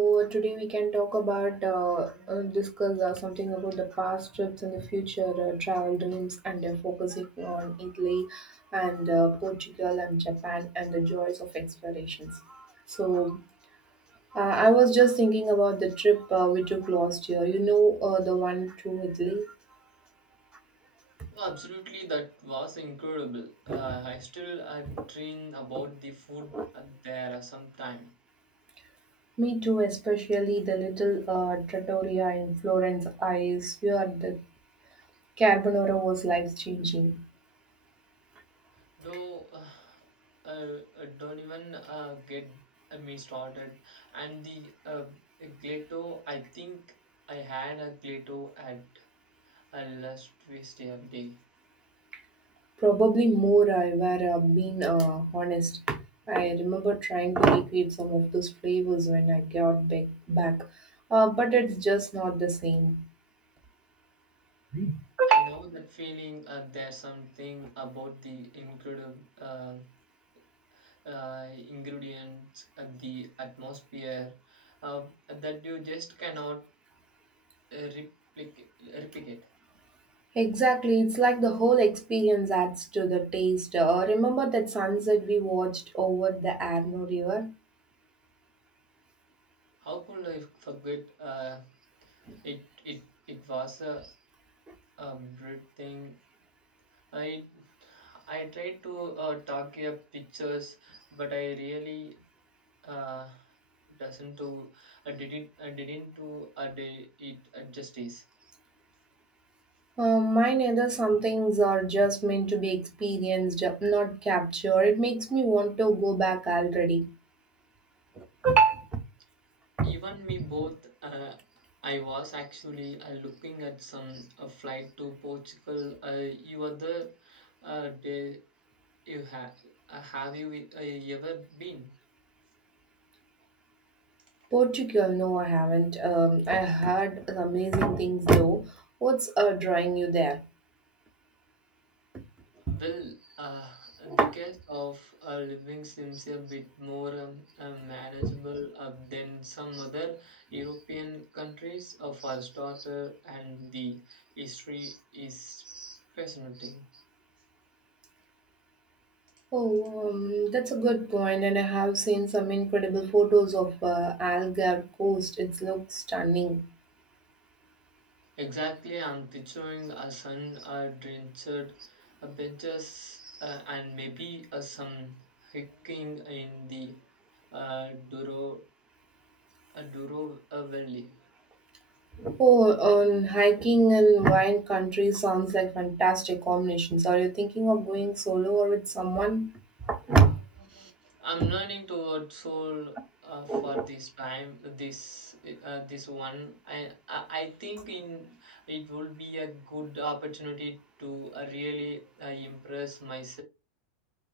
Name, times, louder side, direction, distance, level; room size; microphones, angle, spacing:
voice 1, 0.0-13.4 14.3-19.4 23.7-23.8 26.5-26.7 29.4-34.4 35.4-37.2 52.8-56.0 56.3-60.7 61.1-63.1 64.7-65.6 80.4-87.5 110.0-117.1 118.2-119.0 119.8-120.0 134.5-138.7 139.0-140.5 142.1-142.2 142.7-142.8 144.1-144.3 148.2-148.4 149.7-149.8 154.8-154.9 155.7-156.0 159.5-166.7 173.3-173.4 182.2-189.5 189.9-190.4 191.4-191.5 193.5-193.6, right 3 dB, 20° right, 0.7 m, -26 dB
voice 2, 1.5-2.5 4.3-4.7 21.3-28.1 39.0-40.0 40.4-42.6 42.9-46.8 47.3-49.0 49.5-51.4 65.3-69.9 70.7-76.6 77.7-78.1 78.4-79.4 89.8-91.7 92.1-92.2 92.4-94.1 95.0-96.2 97.1-102.2 102.8-103.4 104.0-108.2 119.8-121.4 121.8-128.4 129.1-129.5 129.9-131.9 142.7-155.6 156.1-156.8 168.4-177.0 177.5-178.6 179.7-181.2 190.2-190.3 190.7-190.9 191.2-203.4, right 1 dB, 90° right, 1.6 m, -38 dB
4.5 x 2.8 x 2.3 m
supercardioid pair, 140°, 5 cm